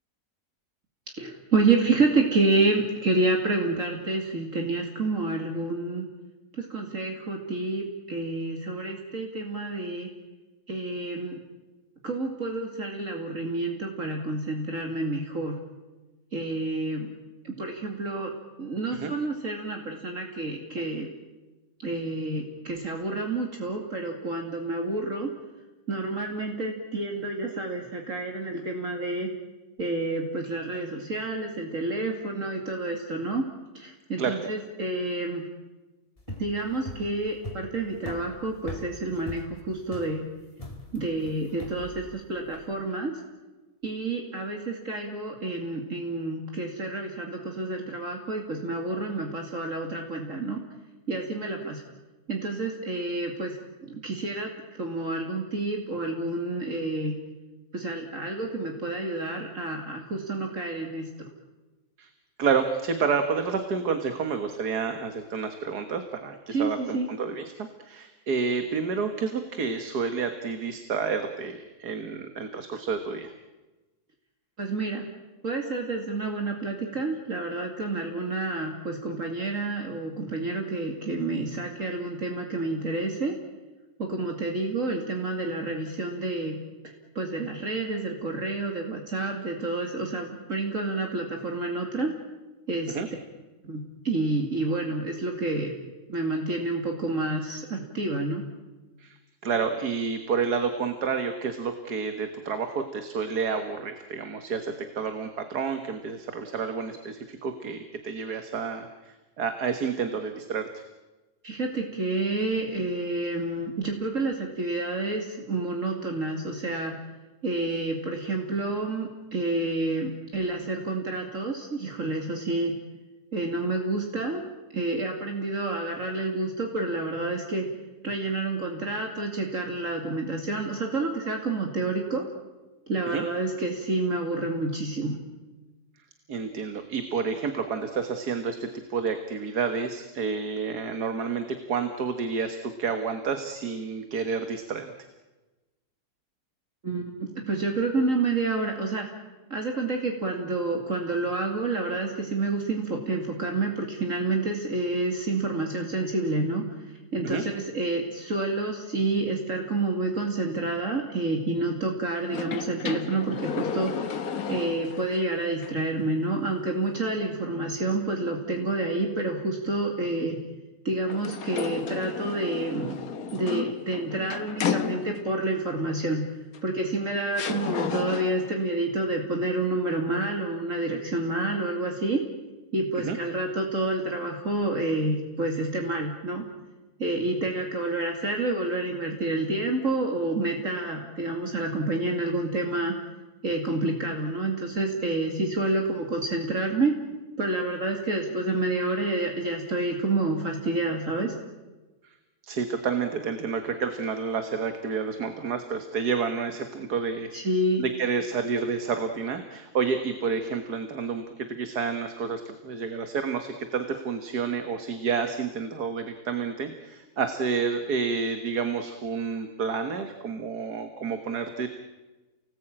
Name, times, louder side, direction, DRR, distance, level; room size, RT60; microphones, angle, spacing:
voice 1, 1.2-6.1 6.5-10.1 10.7-11.4 12.0-15.6 16.3-17.1 17.4-18.3 18.6-21.1 21.8-25.3 25.9-29.3 29.8-33.4 33.7-35.5 36.4-40.2 40.9-43.1 43.8-50.6 51.1-51.8 52.3-57.2 57.7-61.3 66.5-67.1 74.6-75.1 75.4-83.3 84.0-86.6 87.1-92.1 92.7-93.0 93.6-95.7 96.1-98.4 111.4-116.9 117.4-122.7 123.3-124.4 124.7-127.7 128.0-132.2 132.9-135.2 146.8-149.1 149.5-156.6 157.1-164.0 164.5-170.4 170.8-173.0 173.3-176.2 176.6-182.2 182.7-186.4 187.0-192.9 193.4-196.9 197.4-201.4 207.3-207.8, right 2 dB, 55° right, 2 dB, 2.9 m, -29 dB
sound 1, 36.2-42.7, left 1 dB, 20° left, 2.5 m, -41 dB
voice 2, 62.4-73.3 92.9-93.1 99.0-99.2 99.4-107.8 108.0-110.8 133.1-133.2 136.3-144.9 157.2-157.4 182.9-183.2 202.0-202.1 202.4-207.3 207.8-221.7, right 5 dB, 80° right, 7 dB, 2.0 m, -29 dB
sound 2, 162.3-165.2 165.6-165.7 171.1-175.4 176.5-176.6 177.3-178.5, left 8 dB, 65° left, 1.6 m, -33 dB
29.0 x 19.5 x 8.9 m, 1.2 s
omnidirectional pair, 1.7 m